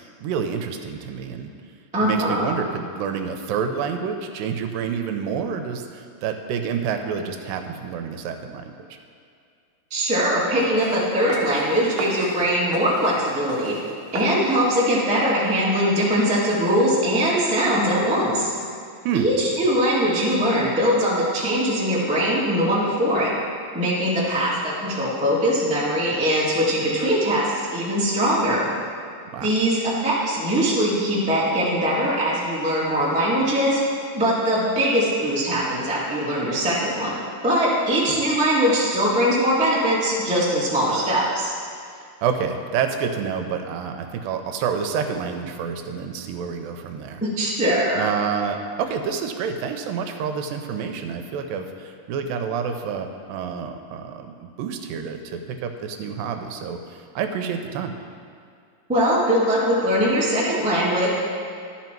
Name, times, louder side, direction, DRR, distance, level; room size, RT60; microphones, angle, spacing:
voice 1, 0.0-1.5 2.0-8.7 19.0-19.3 29.3-29.6 41.9-47.2 48.0-57.9, right 6 dB, 85° right, 6 dB, 2.3 m, -28 dB
voice 2, 1.9-2.4 9.9-13.7 14.1-18.5 19.1-23.3 23.7-28.7 29.4-33.8 34.1-37.2 37.4-41.5 47.2-48.0 58.9-61.1, equal, 10° right, -8 dB, 0.3 m, -21 dB
sound 1, 10.6-15.6, right 3 dB, 65° right, 1.7 m, -38 dB
12.5 x 5.8 x 4.5 m, 2.3 s
omnidirectional pair, 4.1 m